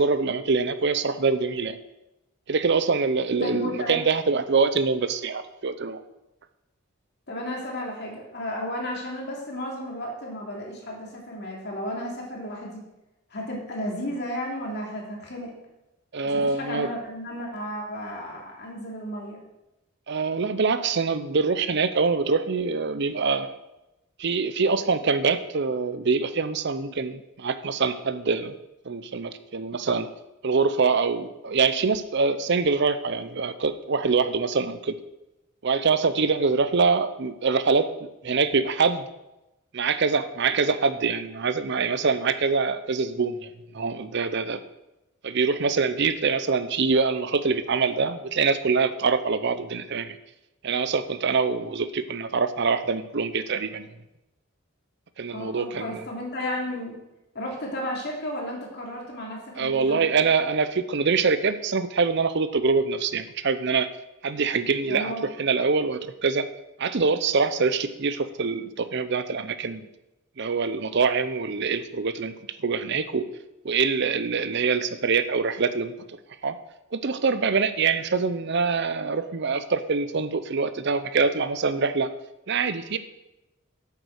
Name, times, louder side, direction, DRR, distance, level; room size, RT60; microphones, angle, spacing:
voice 1, 0.0-1.8 2.5-6.0 16.1-16.9 20.1-23.6 24.2-28.5 28.9-30.1 30.4-34.9 35.6-37.9 38.2-39.1 39.7-43.5 43.7-44.6 45.2-50.2 50.6-53.9 55.2-56.0 59.6-63.9 64.2-65.1 65.4-66.4 66.8-69.8 70.4-72.3 72.6-73.2 73.6-75.9 76.4-76.6 76.9-82.1 82.5-83.0, right 4 dB, 55° right, 11 dB, 0.7 m, -24 dB
voice 2, 3.4-4.0 7.3-12.8 13.3-15.6 16.2-19.4 55.3-57.0 57.3-60.3 64.9-65.3, left 1 dB, 55° left, -1 dB, 2.8 m, -33 dB
8.4 x 8.1 x 6.4 m, 0.94 s
head